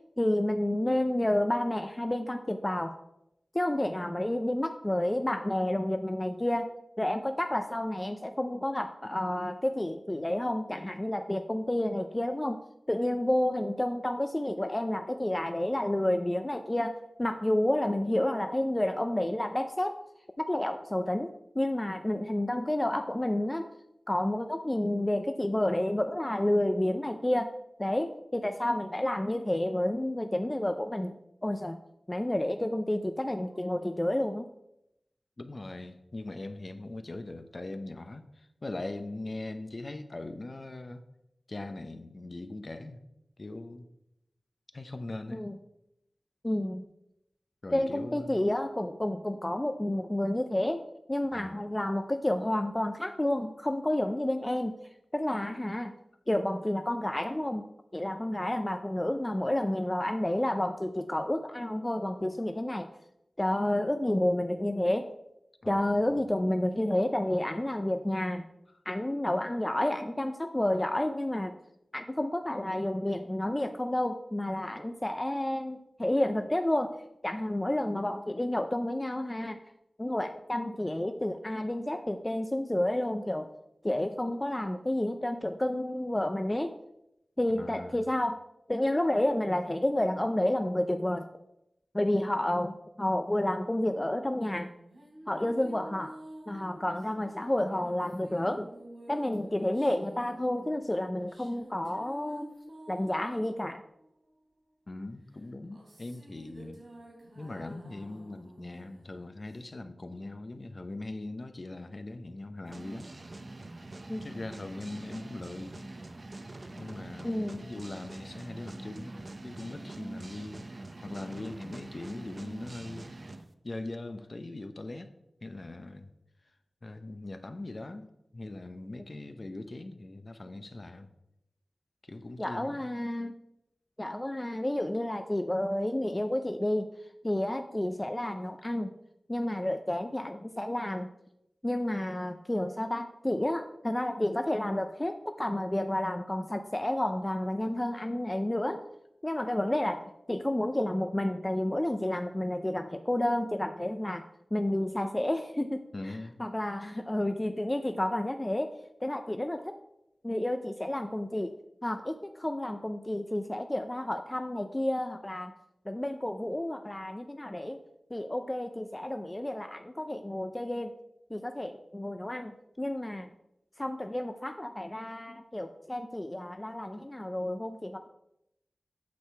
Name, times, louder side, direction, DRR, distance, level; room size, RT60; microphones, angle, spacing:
voice 1, 0.2-2.9 3.5-6.7 7.0-12.6 12.9-20.0 20.4-23.7 24.1-27.5 27.8-31.8 32.1-34.5 45.3-45.6 46.4-46.8 47.7-50.8 51.1-55.9 56.3-57.6 57.9-62.9 63.4-65.1 65.7-68.4 68.9-71.6 71.9-77.0 77.2-79.6 80.0-83.5 83.8-86.7 87.4-88.4 88.7-91.3 91.9-94.7 95.3-96.2 96.5-98.7 99.1-102.5 102.9-103.8 114.1-114.2 117.2-117.6 132.4-133.3 134.0-136.9 137.2-138.9 139.3-141.1 141.6-148.8 149.2-154.3 154.5-159.7 160.2-161.6 161.8-165.5 165.9-167.8 168.1-170.9 171.3-173.3 173.8-178.1, left 1 dB, 20° left, 7 dB, 0.5 m, -30 dB
voice 2, 35.4-41.0 41.5-43.0 43.4-43.9 44.7-45.4 47.6-48.4 51.3-51.6 65.6-66.2 87.5-88.1 104.9-106.8 107.4-113.1 114.2-115.8 116.8-119.1 119.4-120.7 121.0-123.1 123.6-125.1 125.4-126.1 126.8-128.1 128.3-131.1 132.0-132.9 155.9-156.4, left 2 dB, 50° left, 8 dB, 0.8 m, -41 dB
sound 1, 94.6-104.5 105.3-110.0, right 1 dB, 75° right, 3.7 m, -51 dB
sound 2, 112.7-123.5, right 2 dB, 50° right, 0.7 m, -44 dB
8.5 x 6.5 x 4.6 m, 0.83 s
wide cardioid pair, 55°, 0 cm